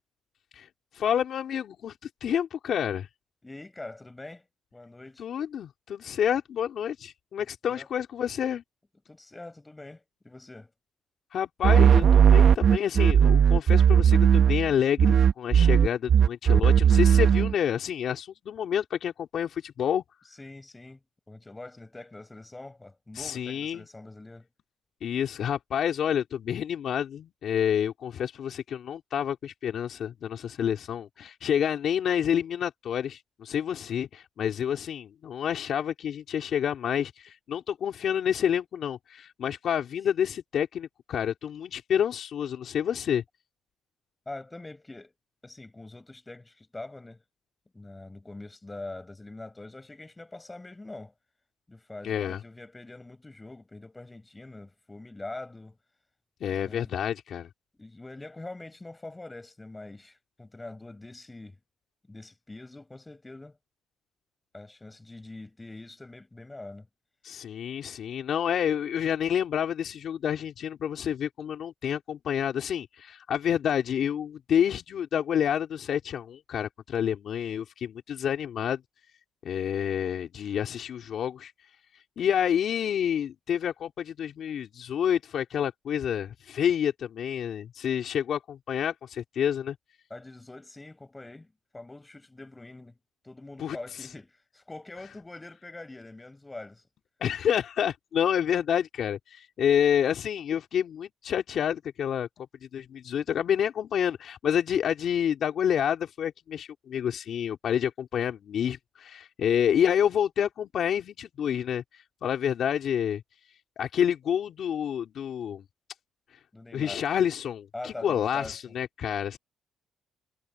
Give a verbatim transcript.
Fala, meu amigo, quanto tempo, cara? E aí, cara, tudo bem? Boa noite. Tudo, tudo certo, boa noite. Como é que estão as Pô, coisas com você? tudo certo, tudo bem. E você? Rapaz, eu tô bem também, assim, eu confesso pra você que eu tô bem alegre com a chegada do Ancelotti. Não sei se você viu, né? Assim, é assunto do momento pra quem acompanha o futebol. Sim, sim. O Ancelotti, né, técnico da seleção, novo técnico da Sim, seleção brasileira. isso. Rapaz, olha, eu tô bem animado. É, eu confesso pra você que eu não tava com esperança da nossa seleção chegar nem nas eliminatórias. Não sei você, mas eu, assim, não achava que a gente ia chegar mais. Não tô confiando nesse elenco, não. Mas com a vinda desse técnico, cara, eu tô muito esperançoso. Não sei você. Ah, eu também, porque, assim, com os outros técnicos que estavam, né, na- no começo da- das eliminatórias, eu achei que a gente não ia passar mesmo, não, de fase. O É, Brasil vinha perdendo muito jogo, perdeu para a Argentina, foi humilhado. é verdade, cara. E o elenco realmente não favorece, né, mas com um treinador desse, desse peso, com certeza, a chance de, de ter isso também é bem maior, né? Sim, sim. Não, é, eu, eu já nem lembrava desse jogo da Argentina para você ver como eu não tenho acompanhado. Assim, a verdade, eu desde o, da goleada do sete a um, cara, contra a Alemanha, eu fiquei muito desanimado é, de assistir os jogos. E aí teve a Copa de dois mil e dezoito, foi aquela coisa feia também, né? Você chegou a acompanhar, com certeza, né? A de dezoito, sim, acompanhei. O famoso chute do De Bruyne, né? Todo mundo fala que Putz. qualquer outro goleiro pegaria, né? Menos o Alisson. Não, é verdade, cara. É, assim, eu fiquei muito chateado com aquela Copa de dois mil e dezoito, eu acabei nem acompanhando, mas a de, a de da goleada foi a que mexeu comigo, assim, eu parei de acompanhar mesmo. É, e aí eu voltei a acompanhar em vinte e dois, né? Falar a verdade, é, aquele gol do, do, Do do Neymar. Richarlison, Ah, que tá, do golaço, Richarlison. né, cara?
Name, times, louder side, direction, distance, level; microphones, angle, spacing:
voice 1, 1.0-1.9 2.2-3.1 5.2-8.6 11.3-20.0 23.2-23.8 25.0-43.2 52.0-52.4 56.4-57.5 67.2-78.8 79.4-81.5 82.2-89.8 93.6-93.8 97.2-102.5 102.7-111.8 112.2-113.2 113.8-115.6 116.7-119.4, left 9 dB, 65° left, 3.8 m, -28 dB
voice 2, 3.4-4.4 4.7-5.2 7.4-7.9 9.1-10.7 20.4-21.0 21.3-24.5 44.2-45.1 45.4-47.2 47.7-51.1 51.7-55.7 56.5-56.9 57.8-61.6 62.1-63.6 64.5-66.9 90.1-93.0 93.2-96.8 116.5-117.0 117.7-118.6, left 2 dB, 15° left, 6.8 m, -44 dB
sound 1, 11.6-14.7 15.0-17.5, right 8 dB, 60° right, 1.3 m, -18 dB
cardioid pair, 90°, 0 cm